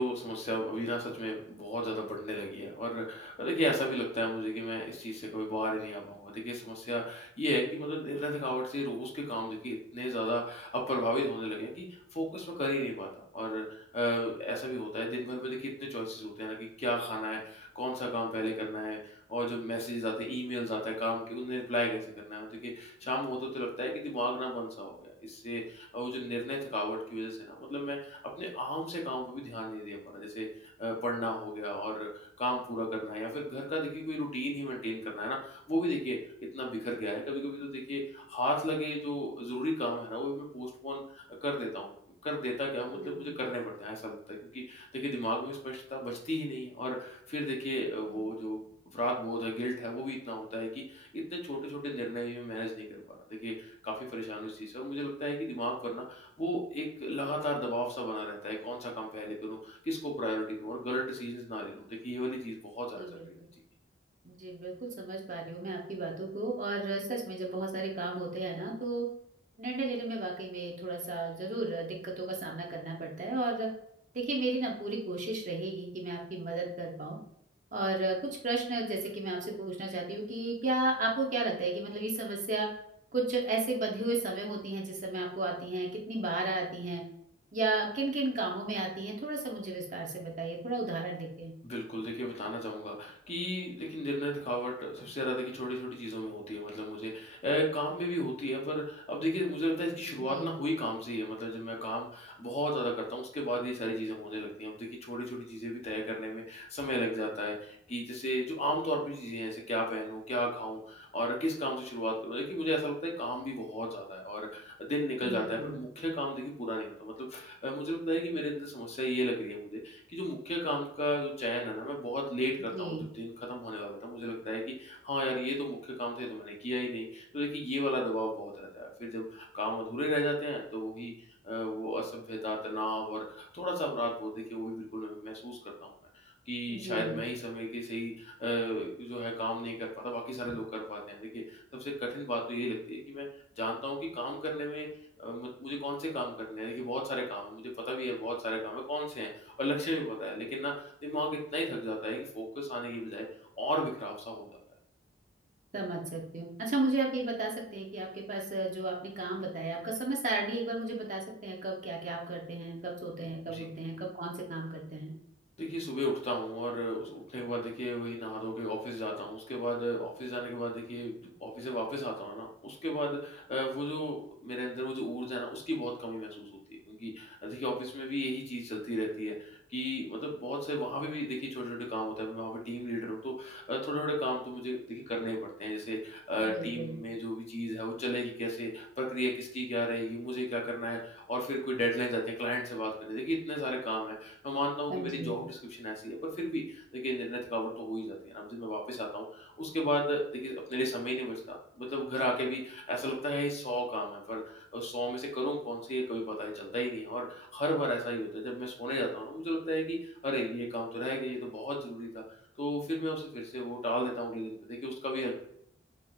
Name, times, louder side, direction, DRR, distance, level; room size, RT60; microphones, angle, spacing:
voice 1, 0.0-41.9 42.2-48.6 48.9-53.1 53.4-63.3 91.6-131.1 131.4-135.9 136.2-143.2 143.6-144.9 145.2-153.3 153.6-154.6 163.5-163.7 165.6-212.2 212.6-215.3, equal, 35° left, 1 dB, 0.8 m, -35 dB
voice 2, 42.9-43.4 48.1-48.2 63.0-63.3 64.2-69.1 69.6-73.7 74.1-77.2 77.7-82.7 83.1-87.0 87.5-91.5 100.2-100.5 115.2-115.8 122.7-123.0 136.7-137.2 155.7-165.1 186.4-187.0 194.9-195.4, right 2 dB, 45° right, 0 dB, 0.9 m, -34 dB
5.1 x 3.5 x 2.4 m, 0.71 s
head